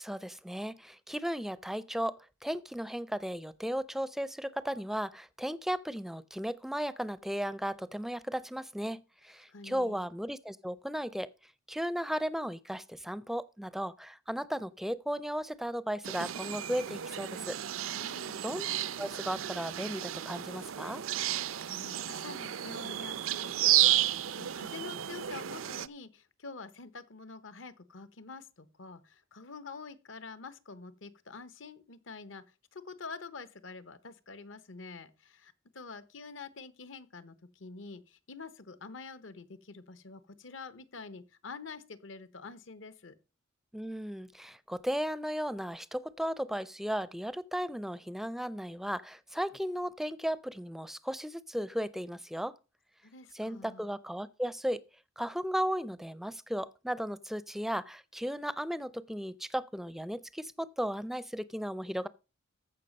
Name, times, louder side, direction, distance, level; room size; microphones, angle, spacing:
voice 1, 0.0-11.3 11.7-17.6 18.4-18.7 19.0-21.0 43.7-52.5 53.3-54.8 55.2-62.1, equal, ahead, 0.4 m, -35 dB
voice 2, 9.5-10.1 17.9-18.4 21.6-43.1 53.0-53.9, left 4 dB, 70° left, 1.0 m, -47 dB
sound 1, 16.0-25.9, right 13 dB, 90° right, 0.5 m, -32 dB
14.5 x 5.8 x 5.3 m
head